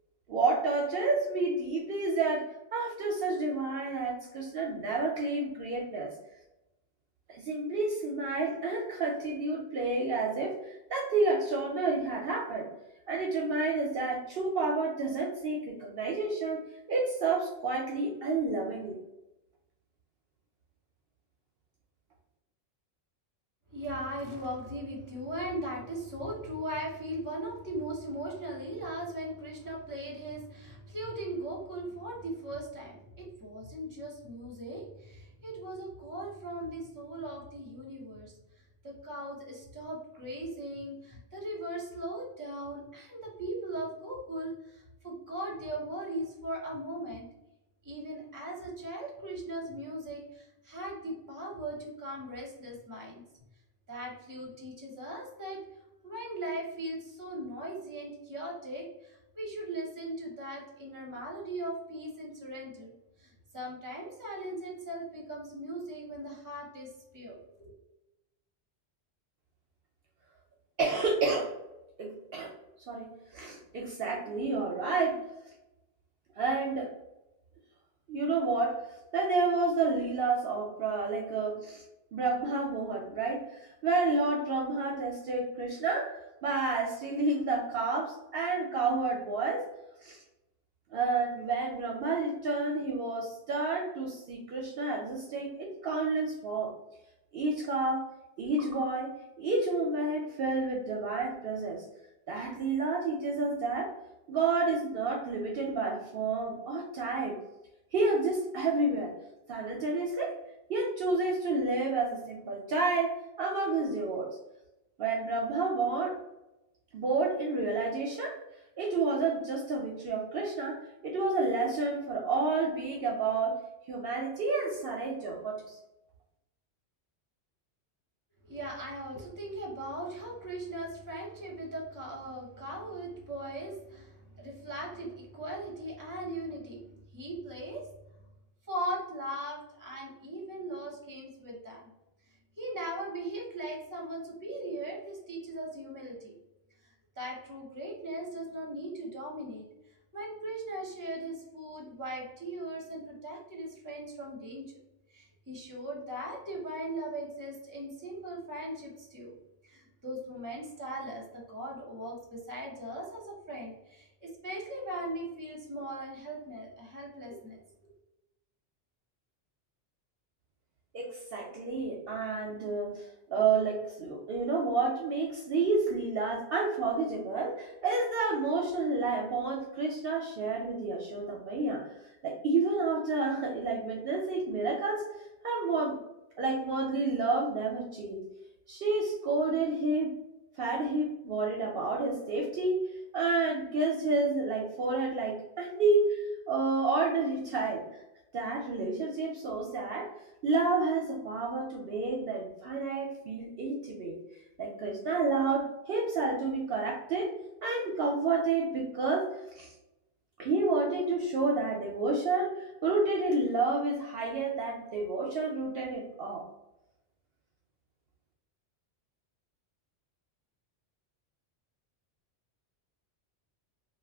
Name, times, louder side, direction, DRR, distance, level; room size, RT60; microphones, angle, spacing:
voice 1, 0.3-2.4 2.7-6.1 7.3-12.7 13.1-16.6 16.9-19.0 70.8-71.5 72.0-72.5 72.9-75.2 76.4-76.9 78.1-78.8 79.1-81.8 82.1-86.1 86.4-89.7 90.0-90.2 90.9-96.7 97.3-98.1 98.4-101.8 102.3-103.9 104.3-107.4 107.9-109.1 109.5-110.3 110.7-114.4 115.0-116.2 116.9-118.4 118.8-123.6 123.9-125.8 170.9-186.0 186.4-188.2 188.7-190.2 190.6-192.8 193.1-197.8 198.3-200.1 200.4-204.2 204.6-207.3 207.6-209.3 209.6-209.7 210.4-216.4, right 3 dB, 65° right, -1 dB, 0.7 m, -30 dB
voice 2, 23.7-38.4 38.8-47.3 47.8-53.2 53.9-55.6 56.0-67.7 128.5-137.9 138.7-141.9 142.6-146.3 146.8-149.6 150.1-154.8 155.1-159.3 159.6-167.6 167.8-167.9, right 1 dB, 20° right, -2 dB, 0.7 m, -39 dB
2.4 x 2.3 x 3.3 m, 0.92 s
omnidirectional pair, 1.1 m